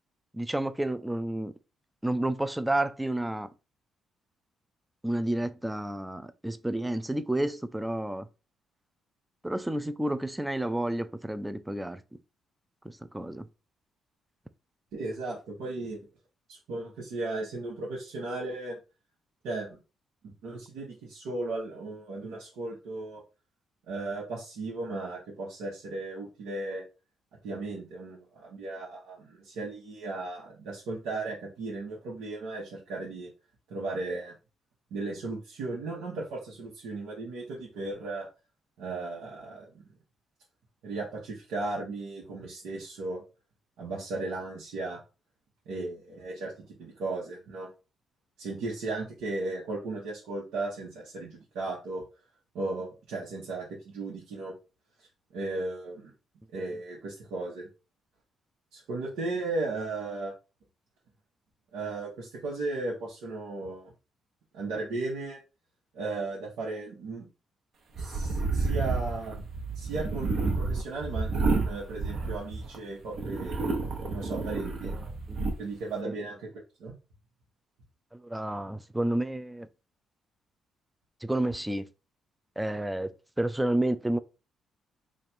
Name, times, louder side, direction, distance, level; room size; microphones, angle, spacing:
voice 1, 0.3-1.5 2.0-3.5 5.0-8.3 9.4-12.0 12.8-13.5 74.8-74.9 75.3-75.4 76.0-76.2 78.1-79.7 81.2-81.8 82.6-83.1 83.4-84.2, right 1 dB, 10° right, 0.4 m, -30 dB
voice 2, 14.9-16.0 16.5-18.8 19.4-19.8 20.2-23.2 23.9-26.8 27.4-33.3 33.7-34.3 34.9-38.3 38.8-39.7 40.8-43.2 43.8-45.0 45.7-47.7 48.4-52.0 52.5-54.5 55.3-56.1 56.5-57.7 58.7-60.3 61.7-63.9 64.5-65.4 65.9-67.3 67.9-69.4 69.7-73.7 74.1-74.9 75.6-76.5 76.8-76.9, right 2 dB, 90° right, 1.1 m, -36 dB
sound 1, 68.0-72.8 73.1-75.5, right 3 dB, 60° right, 1.0 m, -30 dB
3.2 x 2.5 x 4.3 m
cardioid pair, 90°, 0 cm